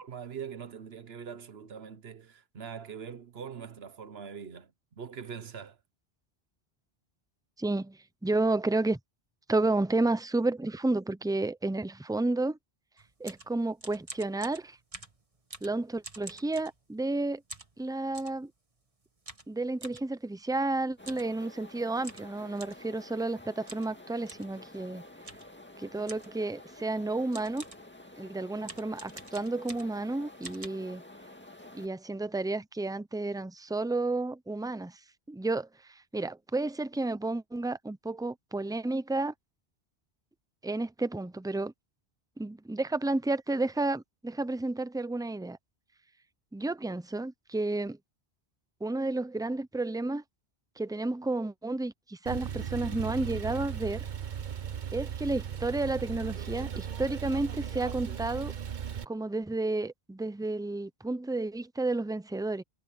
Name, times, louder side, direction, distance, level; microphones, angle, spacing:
voice 1, 0.0-5.8, right 7 dB, 80° right, 1.3 m, -43 dB
voice 2, 7.6-9.0 9.5-12.6 13.2-14.8 15.6-17.4 17.8-18.5 19.5-25.0 25.8-27.6 28.2-31.0 31.7-35.0 35.3-39.3 40.6-41.7 42.4-45.6 46.5-48.0 48.8-50.2 50.8-54.1 54.9-58.5 59.1-62.6, right 2 dB, 5° right, 0.4 m, -31 dB
sound 1, 13.0-17.1 17.5-18.4 19.3-20.1 21.0-21.3 21.6-21.7 22.0-22.9 23.7-23.9 24.3-24.5 25.2-25.6 26.1-26.4 27.0-27.1 27.3-27.9 28.6-30.1 30.4-30.7, right 2 dB, 35° right, 1.9 m, -47 dB
sound 2, 21.0-31.9, left 1 dB, 10° left, 2.0 m, -50 dB
Male speech man speaking / Car / Idling, 52.3-59.0, right 8 dB, 50° right, 1.0 m, -37 dB
omnidirectional pair, 1.0 m